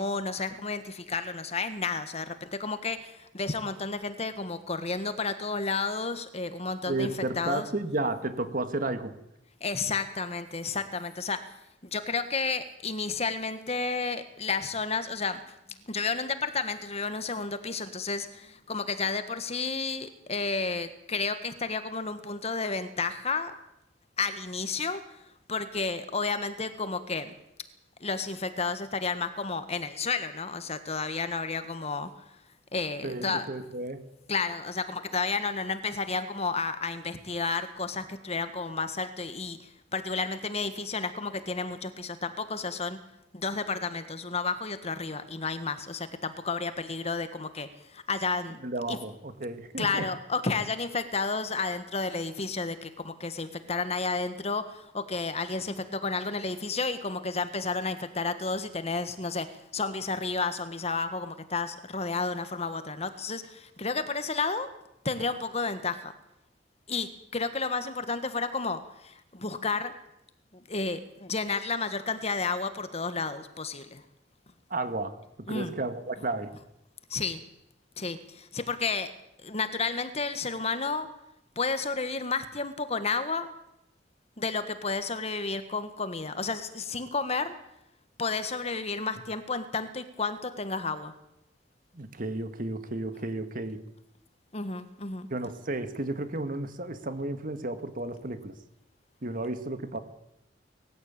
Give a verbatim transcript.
no sabes cómo identificarlo, no sabes nada. O sea, de repente como que ves a un montón de gente como corriendo para todos lados, eh, un montón de infectados. Despertaste y ya, te tocó hacer algo. Exactamente, exactamente. O sea, yo creo que inicialmente las zonas, o sea, yo vivo en un departamento, yo vivo en un segundo piso, entonces como que ya de por sí eh, creo que estaría como en un punto de ventaja al inicio, porque obviamente como que los infectados estarían más como en el suelo, ¿no? O sea, todavía no habría como... Eh, sí, sí, sí. Claro, o sea, como que todavía no, no, no empezarían como a, a investigar cosas que estuvieran como más alto, y, y particularmente mi edificio no es como que tiene muchos pisos tampoco, o sea, son dos departamentos, uno abajo y otro arriba, y no hay más, o sea que tampoco habría peligro de como que hayan... El de abajo, okay. Claro, o que hayan infectados adentro del edificio, de que como que se infectaran ahí adentro, o que alguien se infectó con algo en el edificio y como que ya empezaron a infectar a todos y tenés, no sé, zombies arriba, zombies abajo, como que estás rodeado de una forma u otra, ¿no? Entonces, creo que por ese lado tendría un poco de ventaja. Y creo que lo más importante fuera como buscar eh, llenar la mayor cantidad de agua por todos lados posible. Agua, ¿tú crees mm. que agua es la clave? Sí, sí, sí, porque naturalmente el ser humano puede sobrevivir más tiempo con agua de lo que puede sobrevivir con comida. O sea, sin comer podés sobrevivir más tiempo en tanto y cuanto tengas agua. Ok, ok, ok, ok, ok. Uh-huh, uh-huh. Yo no sé, es que yo creo que uno está, está muy influenciado por todas las películas y uno ha visto lo que pasa.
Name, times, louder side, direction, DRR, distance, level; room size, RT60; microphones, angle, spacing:
voice 1, 0.0-7.7 9.6-11.4 11.9-15.4 15.9-23.5 24.2-25.2 25.5-27.4 28.0-32.1 32.7-33.5 34.3-43.0 43.3-48.6 48.9-49.0 49.8-64.7 65.0-66.1 66.9-69.9 70.5-74.0 75.5-75.7 77.1-77.4 78.0-79.1 79.4-81.1 81.5-83.5 84.4-87.5 88.2-91.1 94.5-95.3, left 4 dB, 35° left, 11 dB, 1.5 m, -31 dB
voice 2, 6.8-9.1 33.0-34.0 48.6-50.1 74.7-76.5 91.9-93.8 95.3-98.5 99.2-100.0, right 2 dB, 45° right, 10 dB, 1.8 m, -33 dB
20.5 x 15.0 x 8.8 m, 0.82 s
head